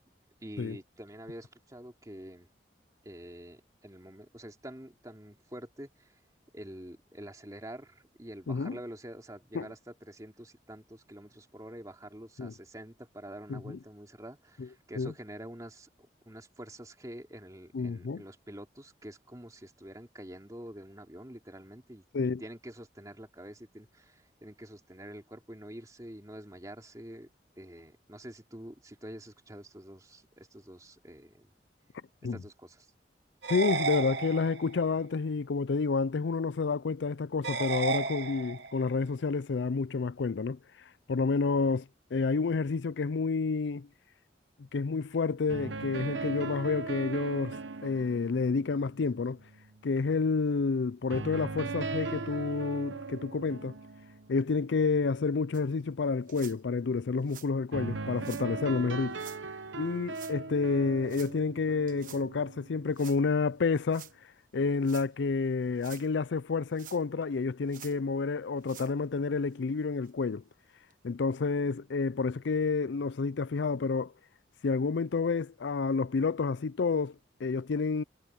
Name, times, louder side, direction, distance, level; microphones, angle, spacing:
voice 1, 0.4-2.5 3.0-6.2 6.5-22.0 22.4-27.3 27.6-31.5 32.2-32.9, right 1 dB, 20° right, 2.8 m, -47 dB
voice 2, 8.5-8.8 9.5-9.7 12.4-12.5 13.5-13.8 14.6-14.7 15.0-15.1 17.7-18.2 22.1-22.4 32.2-32.4 33.5-40.6 41.1-41.9 42.1-43.9 44.7-49.4 49.8-53.8 54.3-59.2 59.8-64.1 64.5-70.4 71.0-74.1 74.6-78.0, left 4 dB, 75° left, 0.5 m, -29 dB
sound 1, 33.4-34.8 37.4-38.8, right 4 dB, 70° right, 1.4 m, -33 dB
sound 2, 45.5-50.3 51.1-54.9 57.7-63.2, right 3 dB, 90° right, 1.0 m, -39 dB
sound 3, 55.5-55.6 56.3-56.6 57.2-57.5 58.2-58.4 59.1-59.4 60.1-60.4 61.1-61.3 61.9-62.2 62.9-63.2 63.9-64.1 64.7-65.1 65.6-66.1 66.7-67.2 67.7-68.0 68.6-68.9 69.5-69.6 70.0-70.1 70.9-71.0, right 11 dB, 45° right, 1.3 m, -49 dB
head